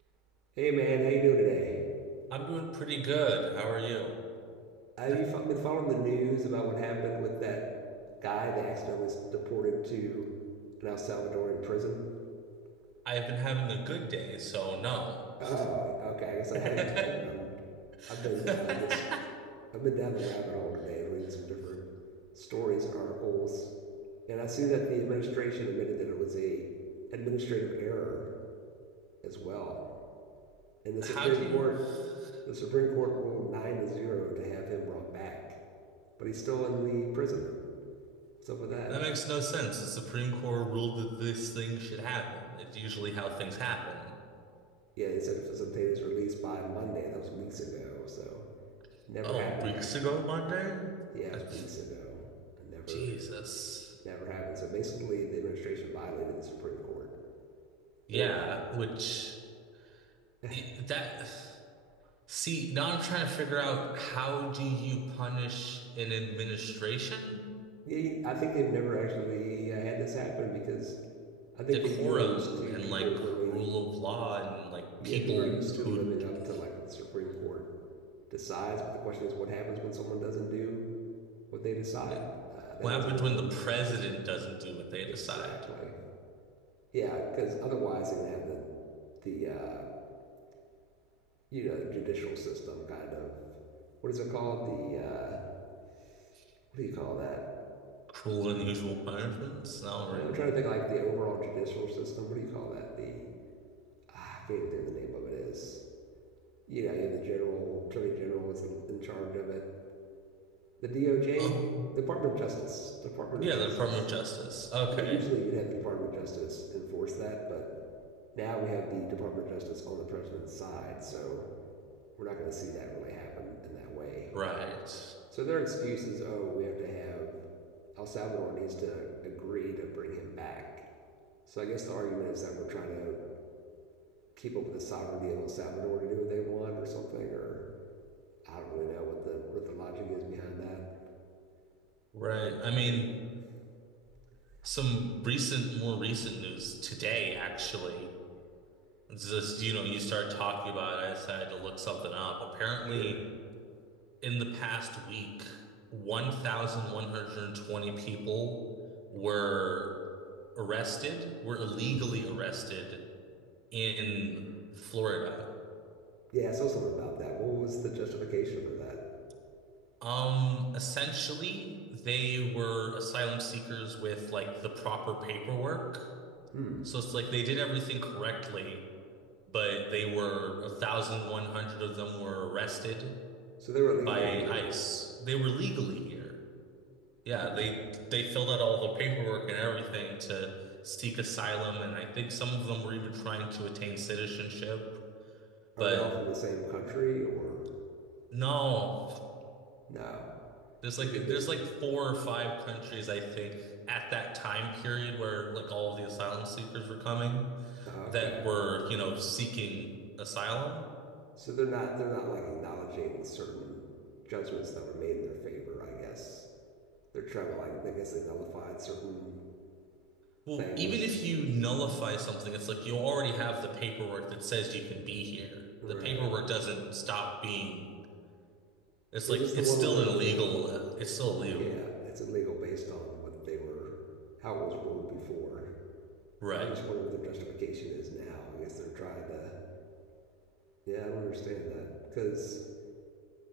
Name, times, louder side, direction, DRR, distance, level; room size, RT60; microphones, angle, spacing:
voice 1, 0.6-1.8 5.0-7.7 8.2-10.3 10.8-12.0 15.4-17.5 18.1-19.0 19.7-21.8 22.3-23.7 24.3-26.7 27.1-28.3 29.2-29.8 30.8-31.9 32.4-35.6 36.2-37.5 38.4-39.0 45.0-48.4 49.1-49.7 51.1-52.2 52.6-53.1 54.0-57.1 58.1-58.5 60.4-60.6 67.9-71.0 71.5-73.7 75.0-77.7 78.3-80.9 81.5-83.5 85.1-85.9 86.9-88.6 89.2-89.9 91.5-93.4 94.0-95.4 96.0-96.3 96.7-97.4 100.1-103.2 104.1-105.8 106.7-109.6 110.8-111.6 111.9-113.7 115.0-117.7 118.4-121.5 122.2-124.3 125.3-127.4 127.9-130.6 131.5-133.2 134.4-137.6 138.4-140.8 142.4-142.6 142.8-143.0 152.9-153.2 161.8-162.0 166.3-169.0 176.5-176.9 183.6-184.7 187.5-187.6 195.8-197.6 199.9-200.3 201.0-201.4 207.8-208.4 211.4-213.8 214.3-216.4 217.1-219.3 220.6-221.2 225.8-226.3 229.3-230.2 231.5-233.9 234.4-235.7 236.6-239.5 240.9-242.6, right 5 dB, 65° right, 3 dB, 1.0 m, -35 dB
voice 2, 2.3-4.2 5.1-5.2 13.0-15.5 16.5-17.1 18.0-19.2 31.0-31.6 32.2-32.4 38.9-44.1 49.2-51.0 51.3-51.6 52.9-54.0 58.1-59.4 60.5-61.6 62.3-67.5 71.7-73.1 73.4-76.1 82.1-82.2 82.8-85.6 96.3-96.4 98.1-100.5 111.4-111.8 113.4-115.2 124.3-125.2 142.1-143.1 144.6-148.1 149.1-153.2 154.2-155.6 155.9-158.6 159.1-159.9 160.6-163.0 163.7-164.4 164.8-165.5 170.0-176.1 176.8-178.8 179.5-183.2 184.1-186.4 187.3-194.9 195.8-196.1 198.3-199.2 200.8-209.9 210.2-210.9 220.5-227.9 229.1-231.8 236.4-236.7, right 5 dB, 45° right, 6 dB, 0.9 m, -34 dB
16.0 x 5.4 x 3.3 m, 2.4 s
supercardioid pair, 130°, 0 cm